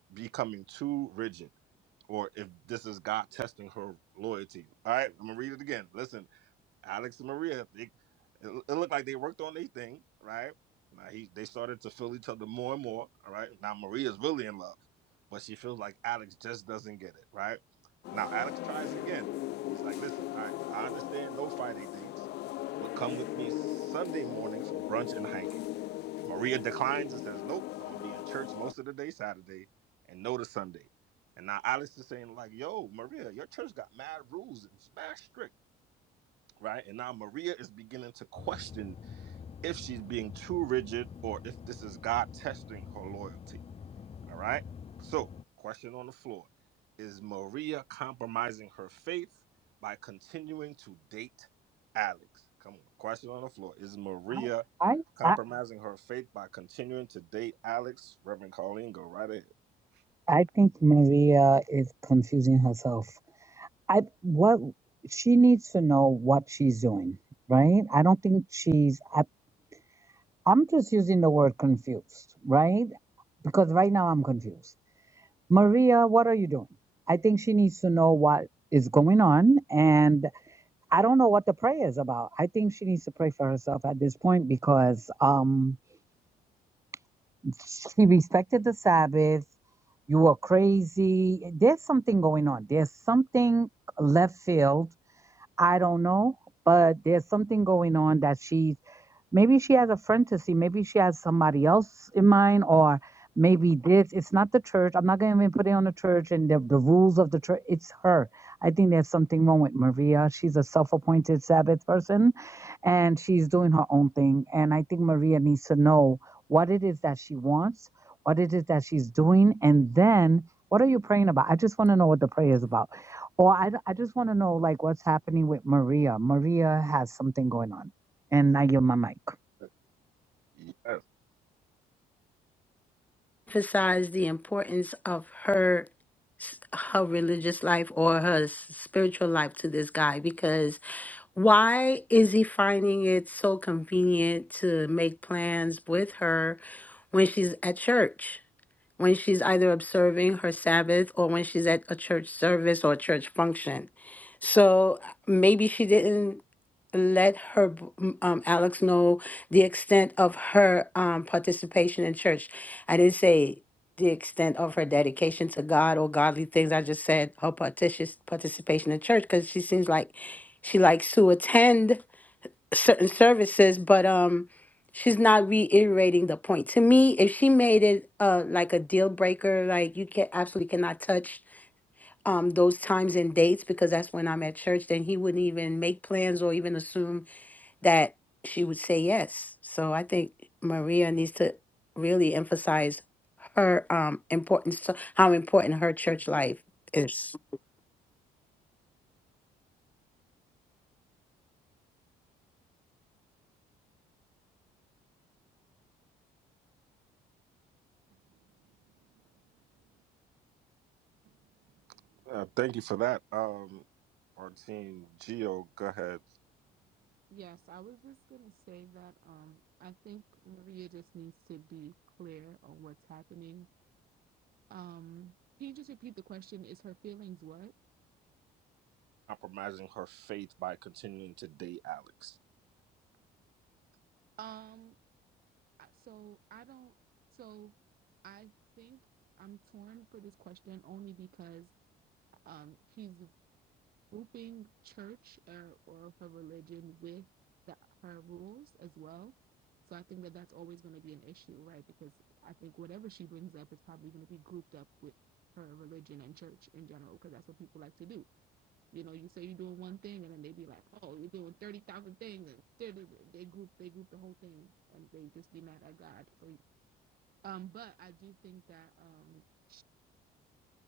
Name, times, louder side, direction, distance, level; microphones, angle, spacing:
voice 1, 0.1-1.5 2.1-6.3 6.8-7.9 8.4-10.5 10.9-14.7 15.3-17.6 18.1-19.3 19.7-22.3 22.8-25.6 26.2-29.6 30.1-30.8 31.4-34.7 35.0-35.5 36.6-39.3 39.6-43.6 44.3-44.6 45.0-45.3 45.6-46.4 47.0-49.3 49.8-51.5 51.9-52.2 52.6-54.6 55.2-59.4 129.6-129.7 130.5-131.0 212.3-213.8 214.4-216.2 229.3-232.4, right 17 dB, 80° right, 4.3 m, -37 dB
sound 1, 18.0-28.7, left 16 dB, 80° left, 3.3 m, -38 dB
sound 2, 38.4-45.4, left 6 dB, 35° left, 2.5 m, -46 dB
voice 2, 54.8-55.4 60.3-63.2 63.6-64.7 65.0-67.2 67.5-69.2 70.5-73.0 73.5-74.7 75.5-76.6 77.1-80.6 80.9-85.8 87.4-89.4 90.1-93.7 94.0-94.9 95.6-96.3 96.7-99.0 99.3-117.9 118.2-120.5 120.7-127.9 128.3-129.3, right 3 dB, 15° right, 1.1 m, -24 dB
voice 3, 133.5-135.9 136.4-148.4 149.0-156.4 156.9-163.5 164.0-172.0 172.7-174.5 174.9-181.4 182.2-187.4 187.8-188.1 188.4-190.3 190.6-191.6 192.0-193.0 193.6-196.5 196.9-197.3, left 2 dB, 10° left, 0.6 m, -25 dB
voice 4, 217.3-223.7 224.7-227.7 234.4-235.0 235.8-236.9 237.3-237.7 238.2-239.0 239.4-241.7 242.5-243.3 244.1-247.3 247.7-247.8 248.0-249.3 249.9-252.1 252.4-255.1 255.6-258.3 258.9-266.6 267.4-269.8, right 12 dB, 60° right, 5.9 m, -50 dB
cardioid pair, 110°, 17 cm